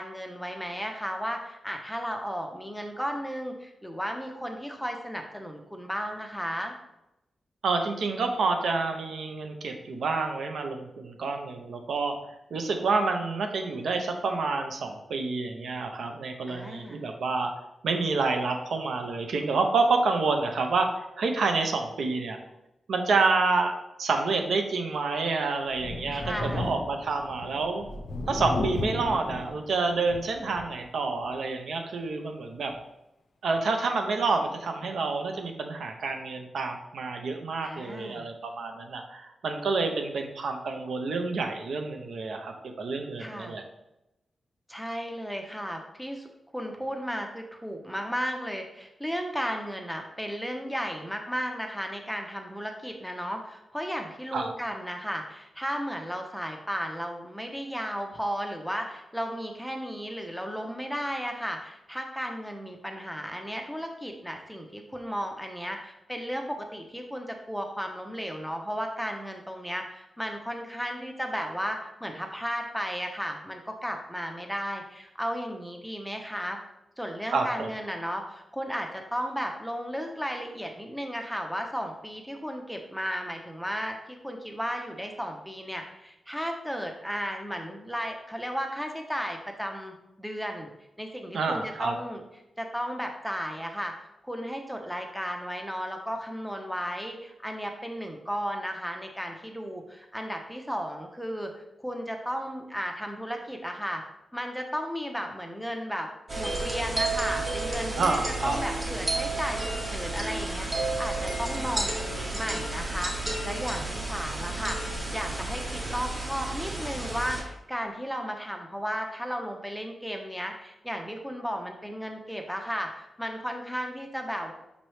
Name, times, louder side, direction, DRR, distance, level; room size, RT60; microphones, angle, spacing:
voice 1, 0.0-6.7 16.5-17.1 26.1-26.7 37.6-38.3 43.2-43.5 44.7-46.3 46.5-76.6 77.0-90.7 91.0-92.2 92.6-93.9 94.2-101.5 101.8-104.0 104.3-106.1 106.3-114.8 115.1-124.5, equal, ahead, 3 dB, 0.4 m, -34 dB
voice 2, 7.6-12.1 12.5-17.5 17.8-20.9 21.2-22.4 22.9-23.7 24.0-27.8 28.3-32.7 33.4-43.6 54.3-54.5 77.3-77.7 91.3-91.9 108.0-108.6, right 4 dB, 85° right, 4 dB, 0.6 m, -28 dB
Thunder, 25.7-30.8 31.2-31.3 32.7-32.8, left 2 dB, 80° left, 0.5 m, -34 dB
sound 1, 106.3-117.4, right 2 dB, 20° right, 0.9 m, -31 dB
5.2 x 3.0 x 3.1 m, 0.89 s
wide cardioid pair, 175°, 0 cm